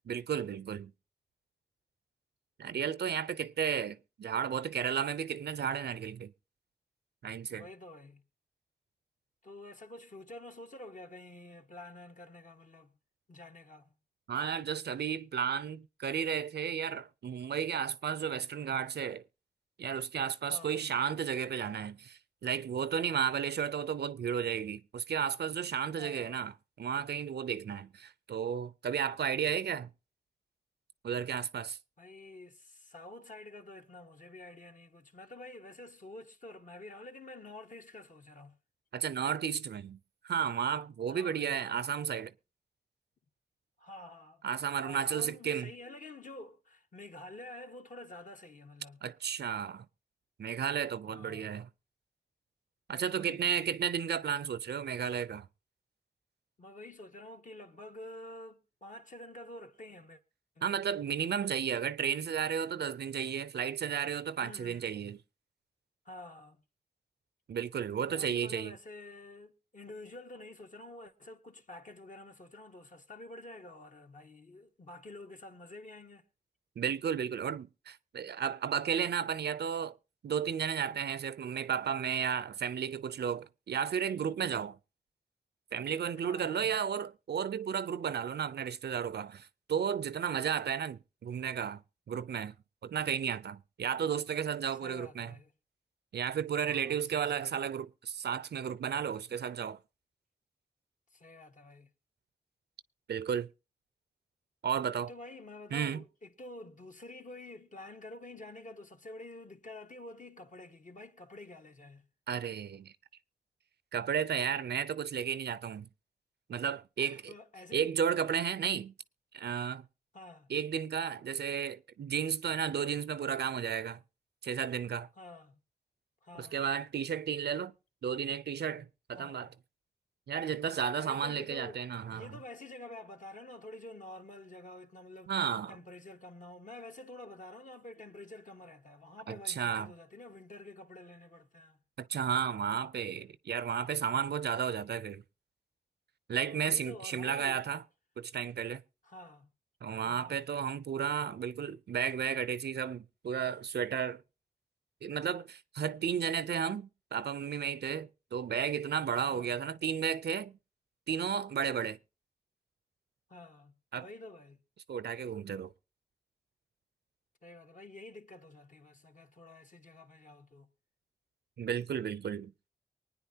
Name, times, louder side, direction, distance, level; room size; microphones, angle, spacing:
voice 1, 0.1-0.9 2.6-6.3 7.2-7.6 14.3-19.2 19.8-29.9 31.0-31.8 38.9-40.0 40.2-42.3 44.4-45.7 49.0-49.9 50.4-51.7 52.9-55.5 60.6-65.2 67.5-68.8 76.8-80.0 80.2-84.8 85.7-91.8 92.1-92.5 92.8-95.3 96.1-99.8 103.1-103.5 104.6-105.1 105.7-106.0 112.3-112.9 113.9-115.9 116.5-117.3 117.7-118.9 119.3-119.9 120.5-124.0 124.4-125.1 126.3-127.7 128.0-129.5 130.3-132.3 135.3-135.8 139.3-139.9 142.0-145.2 146.3-147.8 148.2-148.8 149.8-154.2 155.0-160.6 161.1-162.0 163.9-164.1 164.9-165.7 171.6-172.5, right 8 dB, 90° right, 0.5 m, -33 dB
voice 2, 7.5-8.2 9.4-12.9 13.3-13.9 20.4-20.9 26.0-26.5 32.0-38.5 41.1-41.6 43.8-44.4 44.8-49.0 51.1-51.6 52.9-53.5 56.6-60.2 60.6-60.8 64.4-64.9 66.0-66.6 68.1-76.2 86.2-86.7 94.8-95.5 96.7-97.5 101.1-101.9 104.9-112.1 117.0-118.0 120.1-120.5 125.1-125.6 126.2-126.6 129.1-129.5 130.9-135.3 135.7-141.8 146.3-147.6 149.0-149.5 150.0-150.4 159.3-159.6 163.3-164.6 167.4-170.7, left 2 dB, 50° left, 1.5 m, -49 dB
23.5 x 9.7 x 2.8 m
wide cardioid pair, 95°, 17 cm